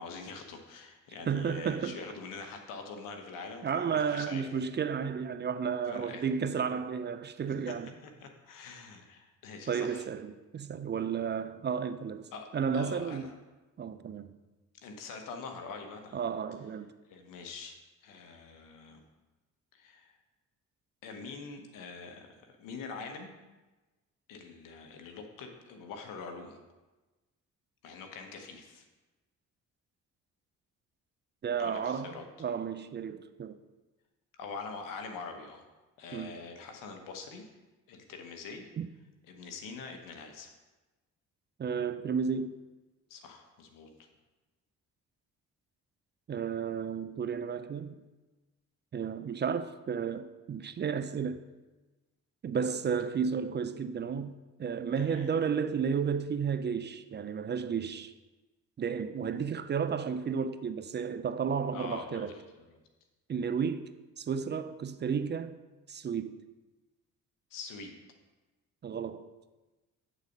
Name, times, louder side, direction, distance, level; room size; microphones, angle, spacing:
voice 1, 0.0-4.6 5.8-6.3 6.6-6.7 7.7-7.8 8.0-10.1 12.3-12.5 12.7-13.3 14.8-16.2 17.1-17.7 18.0-19.0 19.7-20.2 21.0-23.3 24.3-26.6 27.8-28.8 31.6-32.2 34.3-35.6 36.0-37.5 37.9-38.7 39.3-40.5 43.1-43.9 55.0-55.3 61.7-62.7 67.5-67.9, left 4 dB, 85° left, 1.0 m, -44 dB
voice 2, 1.3-2.0 3.6-7.9 9.7-12.3 12.5-13.3 13.8-14.3 16.1-16.9 31.4-33.6 36.1-36.3 38.8-38.9 41.6-42.6 46.3-48.0 48.9-51.4 52.4-58.1 58.8-62.3 63.3-63.9 64.2-65.6 65.9-66.4 68.8-69.3, right 6 dB, 35° right, 0.4 m, -32 dB
8.2 x 4.0 x 5.2 m
supercardioid pair, 70°, 32 cm